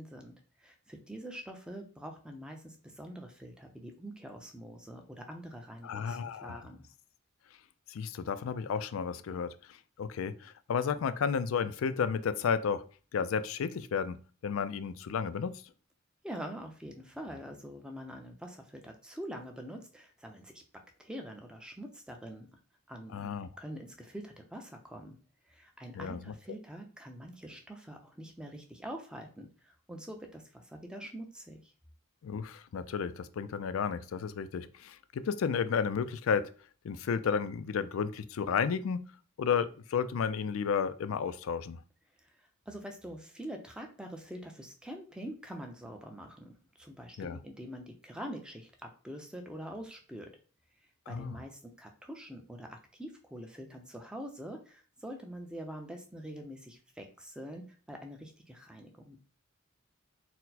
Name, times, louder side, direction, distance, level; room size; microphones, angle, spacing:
voice 1, 0.0-6.8 16.2-20.6 21.0-22.5 22.9-25.2 25.4-31.7 42.2-50.3 51.1-59.2, equal, 5° right, 0.5 m, -45 dB
voice 2, 5.8-6.7 7.9-12.8 13.1-14.2 14.4-15.5 23.1-23.5 25.9-26.3 32.2-36.5 36.8-39.0 39.4-41.8 47.2-47.4 51.1-51.4, left 6 dB, 70° left, 0.3 m, -32 dB
4.3 x 2.1 x 4.1 m
head